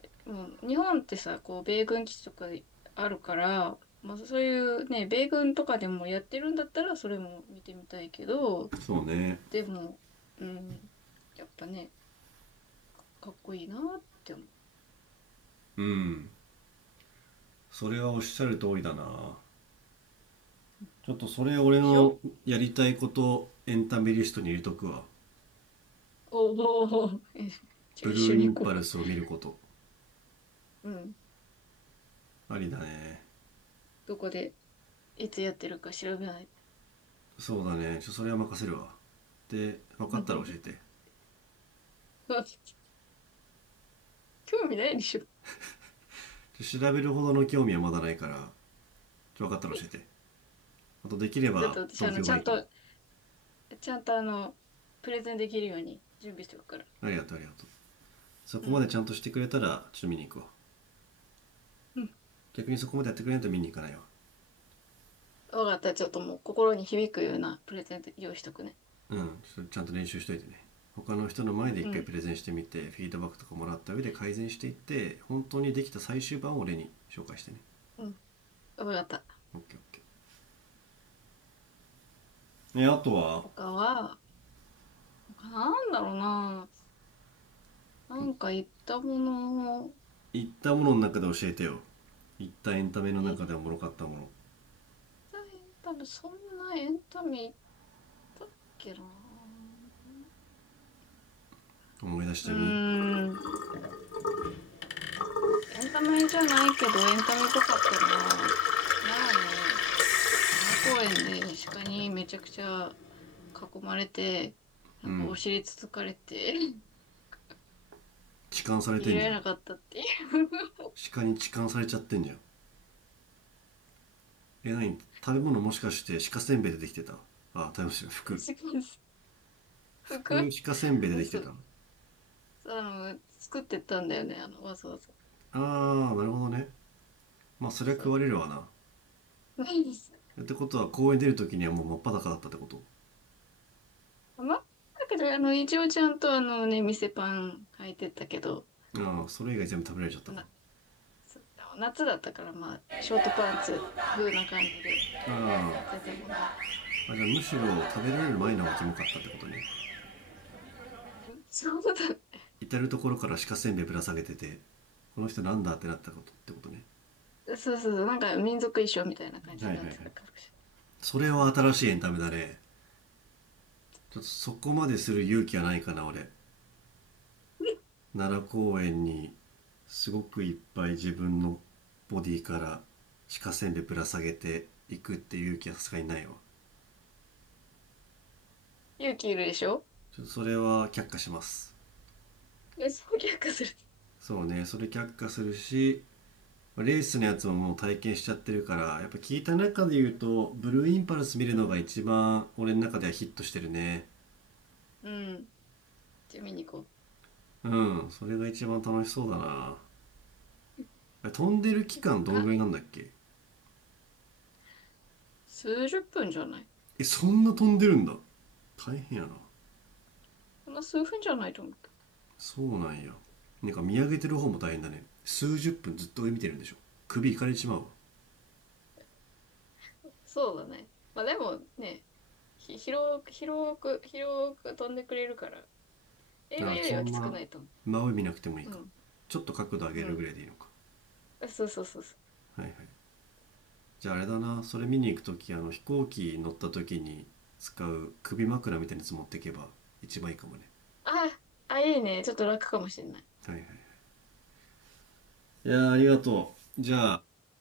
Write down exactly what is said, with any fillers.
もう日本ってさ、こう、米軍基地とかあるから、まあそういうね、米軍とかでもやってるんだったら、それも見てみたいけど、そうね。でも、うん、やっぱね、かっこいいなって思う。うん。それはおっしゃる通りだな。ちょっとそれ俺のやりたいことエンタメリストに入れとくわ。おお、ブルーインパルスを見ること。うん。ありだね。どこでいつやってるか調べない。そうだね。ちょそれは任せるわ。で分かったら教えて。興味ないでしょ。調べるほどの興味はまだないから、分かったら教えて。あとできれば東京バイキングちゃんとちゃんとあのプレゼンできるように準備しておくから。ありがとうありがとう。そこまでちゃんとしてくれたらちょっと見に行くわ。うん。逆にそこまでやってくれないと見に行かないわ。分かった。ちょっともう心に響くようなプレゼン用意しとくね。うん。ちょっとちゃんと練習しといてね。他の人の前で一回プレゼンしてみて、うん、フィードバックとかもらった上で改善していって、本当にできた最終版を俺に紹介してね。うん。分かった。オッケーオッケー。え、あとは他はなんだろうな。なんか言ったもの言ったものの中で教えてよ。言ったエンタメの中でおもろかったもの。エンタメ、そんなエンタメ言ったっけな。思い出してみ。うーん。エンタメじゃないけどエンタメっぽかったな。奈良の公園で鹿にめちゃくちゃ囲まれて、なんかお尻つつかれて、うん、痴漢されてんじゃん。見られなかったっていう。鹿に痴漢されちゃってんじゃん。え、何食べ物もしかして鹿せんべいでできてた？あ、食べました。服。服鹿せんべいでできてた。あの作ってったんだよね、あのわざわざ。ああ、なるほどね。まあそれは食われるわな。ってことは公園出るときにはもう真っ裸だったってこと？まあだけどあの一応ちゃんとあのね店パン履いてったけど。ああ、それ以外全部食べられちゃったな。夏だったからまあショートパンツ風な感じで。ああ。あ、じゃあむしろ食べられる前の方がキモかったってことね。そうだね。至る所から鹿せんべいぶら下げてて、この人なんだってなったことってことね。そうそうそう、なんか民族衣装みたいな感じになってたから、はいはいはい、それは新しいエンタメだね。ちょっとそこまでする勇気はないかな俺。奈良公園にすごくいっぱい自分のボディから鹿せんべいぶら下げていくっていう勇気はさすがにないわ。勇気いるでしょ。ちょっとそれは却下します。え、そう却下する。そうね、それ却下するし、レースのやつももう体験しちゃってるから、やっぱ聞いた中で言うとブルーインパルス見るのが一番俺の中ではヒットしてるね。うん。じゃあ見に行こう。うん、それが一番楽しそうだな。飛んでる期間どんぐらいなんだっけ？数十分じゃない？え、そんな飛んでるんだ。大変やな。そんな数分じゃないと思う。そうなんや。なんか見上げてる方も大変だね。数十分ずっと上見てるんでしょ。首いかれちまうわ。そうだね。まあでもね、ひ広く広く広く飛んでくれるから映画よりはきつくないと思う。真上見なくてもいいか、うん、ちょっと角度上げるぐらいでいいのか、うん、そうそうそうそう。はいはい。じゃああれだな、それ見に行くとき、あの飛行機乗ったときに使う首枕みたいなやつ持っていけば一番いいかもね。ああ、いいね。ちょっと楽かもしれない。はいはいはい。いやー、ありがとう。じゃあ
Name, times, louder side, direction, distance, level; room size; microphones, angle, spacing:
voice 1, 0.3-2.6 3.0-3.8 4.0-8.7 9.5-10.0 10.4-10.8 11.4-11.9 13.2-14.0 14.3-14.5 20.8-20.9 21.9-22.1 26.3-27.6 28.0-28.7 29.0-29.2 30.8-31.1 34.1-34.5 35.2-36.5 40.1-40.7 42.3-42.5 44.5-45.2 49.7-49.8 51.6-52.6 53.8-54.5 55.0-56.8 58.6-58.8 62.0-62.1 65.5-68.7 71.6-72.0 78.0-78.2 78.8-79.2 83.6-84.2 85.4-86.7 88.1-90.0 93.2-93.4 95.3-97.5 98.4-98.5 98.8-100.3 102.4-103.4 105.7-108.5 109.0-109.8 110.5-112.9 113.5-114.5 115.0-116.8 119.0-120.9 128.3-128.9 130.0-130.5 130.7-131.4 132.6-133.2 133.5-135.0 138.0-138.1 139.6-140.0 144.4-144.6 145.0-148.6 150.3-150.4 151.6-153.8 154.1-155.0 155.9-156.5 161.3-162.5 167.5-169.9 170.4-170.5 177.6-177.8 189.0-189.8 192.8-193.7 201.5-201.8 205.0-205.5 206.3-206.8 210.8-210.9 212.3-212.4 214.7-214.8 215.5-216.6 220.7-221.7 229.8-229.9 230.4-230.9 231.2-232.0 232.7-235.6 236.5-237.7 238.7-238.9 240.0-240.2 241.4-242.1 251.0-251.4 251.7-253.2, left 3 dB, 30° left, 0.4 m, -33 dB
voice 2, 8.7-9.4 15.8-16.3 17.7-19.4 21.1-22.2 22.5-25.1 28.0-29.6 32.5-33.2 37.4-39.0 39.5-40.8 45.6-45.7 46.1-48.5 49.4-50.0 51.0-52.4 57.0-57.5 58.5-60.5 62.5-64.0 69.1-70.6 71.0-77.6 79.7-79.8 82.7-83.5 88.2-88.3 90.3-91.9 92.4-94.3 102.0-102.7 115.0-115.4 118.5-119.3 121.0-122.4 124.6-127.2 127.5-128.4 130.1-131.5 135.5-136.7 137.6-138.7 140.4-142.8 148.9-150.5 155.3-155.9 157.1-159.6 162.6-164.6 165.2-166.8 169.6-170.1 171.0-172.6 174.1-176.3 178.1-179.3 179.9-181.6 182.1-182.8 183.3-186.4 190.2-191.7 194.2-196.0 196.8-204.1 207.6-209.8 211.2-213.1 217.0-218.2 218.8-219.5 222.4-223.2 223.6-226.8 227.1-227.9 236.6-237.4 237.9-238.8 239.3-240.5 242.6-242.9 244.0-247.2 247.6-249.7 250.1-250.6 253.4-253.8 255.6-257.2, right 5 dB, 70° right, 0.4 m, -31 dB
Gurgling / Water tap faucet / Sink (filling or washing), 102.9-112.4 112.7-113.6, left 7 dB, 70° left, 0.6 m, -29 dB
sound 1, 152.9-161.3, right 4 dB, 50° right, 0.9 m, -35 dB
2.5 x 2.3 x 4.0 m
head